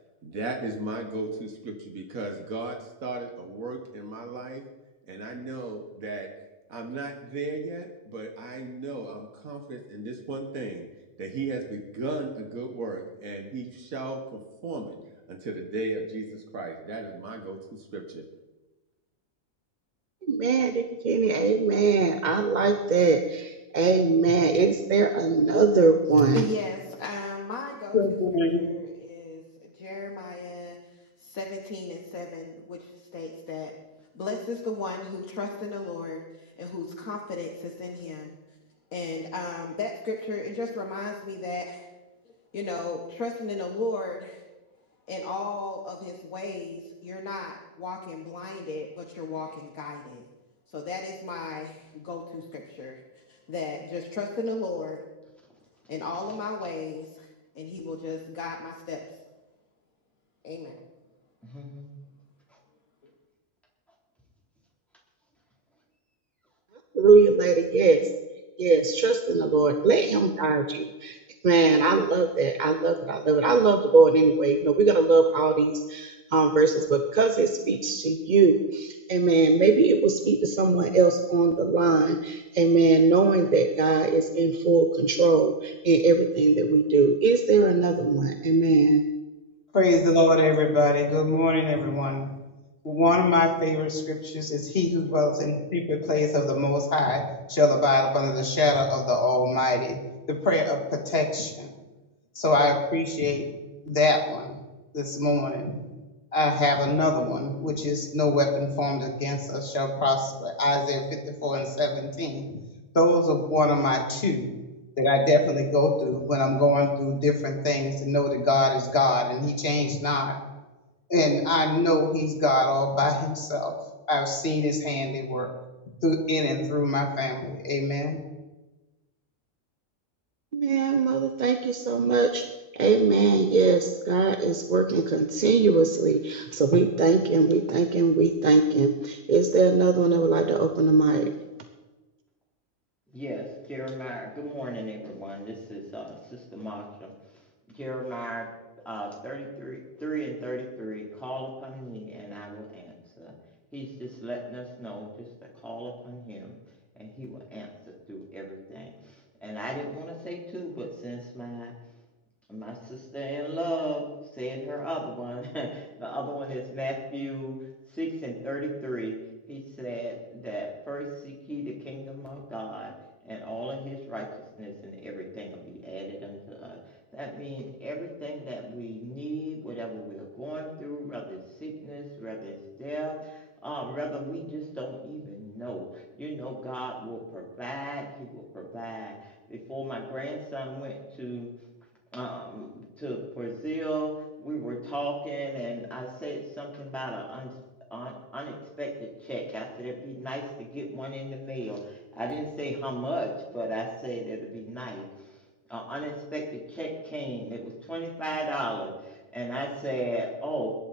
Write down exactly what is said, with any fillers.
That is my go-to scripture because God started a work in my life, and I know that I'm not there yet, but I know I'm confident in this one thing, that he has begun a good work, and he shall perform it until the day of Jesus Christ. That is my go-to scripture. Amen, Deacon Kenny. Amen. I like that. Amen. Is there another one? Yes, um, my go-to scripture is Jeremiah seventeen and seven, which states that blessed is the one who trusts in the Lord and whose confidence is in him. And um, that scripture, it just reminds me that, you know, trusting in the Lord in all of his ways, you're not walking blinded, but you're walking guided. So that is my go-to scripture, that just trust in the Lord in all of my ways, and he will just guide my steps. Amen. Mm-hmm. Hallelujah, lady. Yes. Yes. Trust in the Lord. Let him guide you. Man, I love that. I love it. I love it. I love the Lord anyway. You know, we're going to love all these um, verses, but because it speaks to you, amen, maybe it will speak to someone else on the line, amen, knowing that God is in full control in everything that we do. Is there another one? Amen. Praise the Lord, everybody. Good morning, everyone. One of my favorite scriptures is, he who dwells in the secret place of the Most High shall abide under the shadow of the Almighty. The prayer of protection. So I appreciate that one this morning. I have another one, which is no weapon formed against us shall prosper. Isaiah fifty-four and seventeen. Those are one of my two that I definitely go through when I'm going through different things, to know that God is God and he changed not. And I know he's God all by himself. I've seen his handiwork through in and through my family. Amen. Amen, Mother, thank you so much. Amen. Yes, God is working continuously. So we thank him, we thank him, we thank him. Is there another one that would like to open the mic? Yes, Jeremiah. Good morning, everyone. This is uh, Sister Marsha. Jeremiah uh, thirty-three, three and thirty-three. Call upon me and I will answer. He's just letting us know just to call upon him and he will answer through everything. And I didn't want to say two, but since my my sister in love said her other one, the other one is Matthew six and thirty-three. He said that first seek ye the kingdom of God and all of his righteousness, and everything will be added unto us. That means everything that we need, whatever we're going through, whether it's sickness, whether it's death, um, whether we just don't even know. You know, God will provide. He will provide. Before my grandson went to um to Brazil, we were talking and I said something about an un, un, unexpected check. I said it'd be nice to get one in the mail. I didn't say how much, but I said it'd be nice. An unexpected check came. It was twenty-five dollars, and I said, oh,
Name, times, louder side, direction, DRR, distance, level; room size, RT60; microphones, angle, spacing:
voice 1, 0.2-4.6 5.0-6.3 6.7-10.9 11.2-15.0 15.3-18.2, right 2 dB, 80° right, 3 dB, 2.0 m, -35 dB
voice 2, 20.3-26.4 66.9-68.0 68.6-71.2 71.4-89.1 130.5-132.4 132.7-141.3, right 4 dB, 40° right, 7 dB, 0.8 m, -21 dB
voice 3, 26.2-28.2 28.6-33.7 34.1-38.4 38.9-41.9 42.5-44.4 45.1-50.2 50.7-53.0 53.3-55.0 55.9-57.3 57.6-59.2 60.4-60.8, left 3 dB, 85° left, 1 dB, 1.8 m, -35 dB
voice 4, 27.9-28.6 89.7-92.3 92.8-100.0 100.3-101.7 102.4-103.5 103.9-104.6 104.9-105.8 106.3-112.5 112.9-114.5 115.0-120.4 121.1-123.7 124.1-125.5 126.0-128.2, left 2 dB, 45° left, 3 dB, 2.3 m, -24 dB
voice 5, 61.4-62.0 143.1-147.4 147.7-148.5 148.9-153.3 153.7-155.3 155.6-156.6 156.9-157.7 158.1-161.7 162.5-164.1 164.3-169.2 169.5-172.9 173.2-174.3 174.6-191.5 192.1-197.5 197.9-205.4 205.7-210.7, right 1 dB, ahead, -3 dB, 3.7 m, -36 dB
21.5 x 11.5 x 4.3 m, 1.1 s
omnidirectional pair, 1.4 m